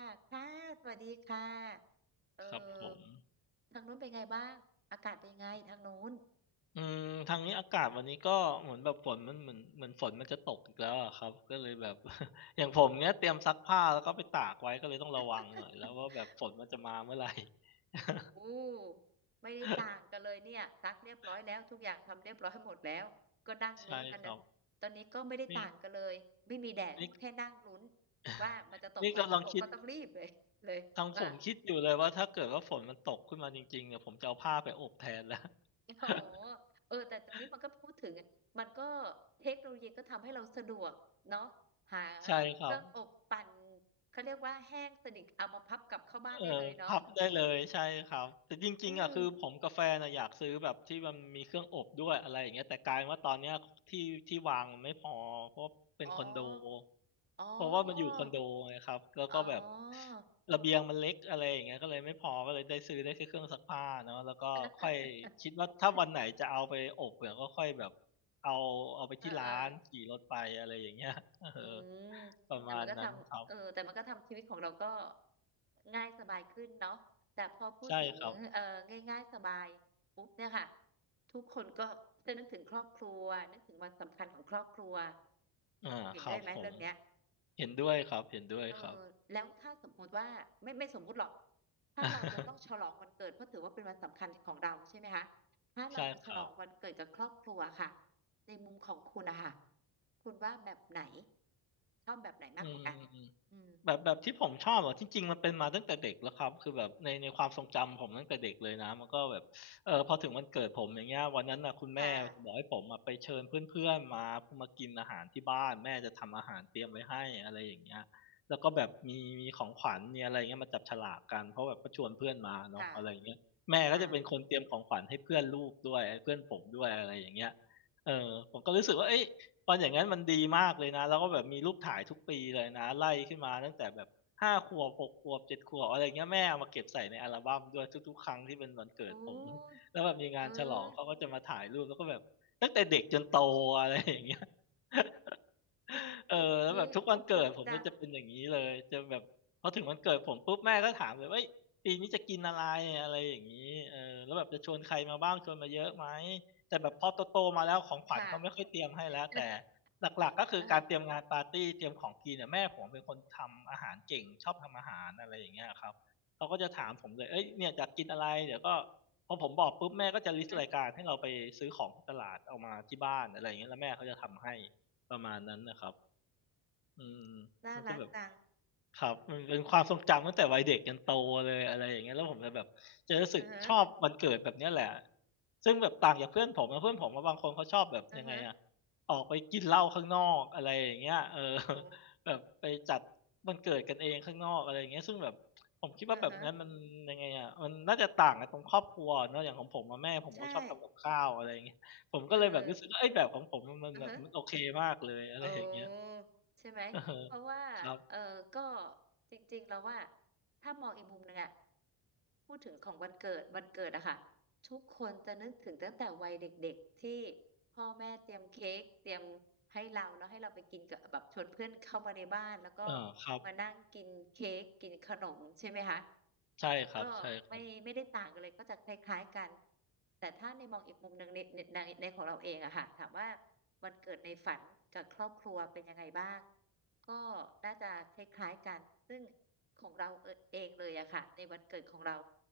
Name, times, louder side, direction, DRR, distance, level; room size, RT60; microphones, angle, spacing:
voice 1, 0.0-1.8 2.4-3.0 3.7-4.6 5.0-6.2 15.5-15.6 16.1-16.3 18.4-19.0 19.4-23.1 23.5-24.3 24.8-27.9 28.4-29.5 29.8-30.3 30.6-30.8 31.1-31.3 36.0-36.6 36.9-38.2 38.5-40.9 41.2-41.5 41.9-42.3 42.7-43.8 44.1-46.9 48.8-49.3 56.0-56.6 57.4-58.3 59.3-60.2 64.5-64.9 69.2-69.7 71.6-72.3 72.7-75.1 75.8-77.0 77.4-79.8 80.2-80.7 81.3-82.0 82.3-85.1 86.1-86.9 88.7-91.3 92.0-95.3 95.8-97.9 98.5-99.5 100.2-101.2 102.1-103.0 103.5-103.8 112.0-112.3 122.8-123.0 123.9-124.1 139.1-139.8 140.4-141.0 146.7-147.8 158.1-158.4 159.3-159.4 160.6-160.8 170.5-170.6 177.6-178.4 183.4-183.7 188.1-188.5 191.7-191.9 196.1-196.5 200.3-200.7 202.3-202.8 203.9-204.2 205.4-206.3 206.6-206.9 207.3-208.9 209.3-210.1 210.6-211.5 212.5-214.2 214.7-217.4 217.8-219.4 219.7-223.0 223.4-226.0 226.6-229.6 230.2-233.4 233.8-236.4 237.1-238.8 239.1-239.3 239.8-242.2, right 4 dB, 20° right, 8 dB, 2.2 m, -45 dB
voice 2, 2.5-3.2 6.7-17.5 17.9-18.3 19.6-19.8 23.9-24.4 25.5-25.6 27.0-27.1 28.2-28.4 29.0-29.6 31.0-35.5 36.0-36.2 37.3-37.4 42.3-42.8 46.3-53.6 53.9-55.7 56.0-56.8 57.6-59.6 59.9-60.1 60.5-67.9 68.4-71.8 72.1-73.1 73.3-73.4 77.9-78.4 85.8-86.7 87.6-89.0 92.0-92.4 96.0-96.5 102.6-102.9 103.8-118.0 118.5-123.3 123.7-127.5 128.1-134.0 134.4-139.6 139.9-142.2 142.6-144.5 144.9-145.1 145.9-149.2 149.6-151.5 151.8-156.4 156.7-159.6 160.0-165.9 166.4-168.9 169.3-174.7 175.1-175.9 177.0-177.5 177.9-178.1 178.9-185.0 185.6-188.5 189.1-193.0 193.4-195.3 195.8-200.8 201.0-205.9 206.9-207.3 207.8-208.0 222.9-223.4 226.6-227.4, left 11 dB, 55° left, 13 dB, 1.1 m, -36 dB
28.0 x 11.0 x 8.2 m, 0.67 s
cardioid pair, 90°, 45 cm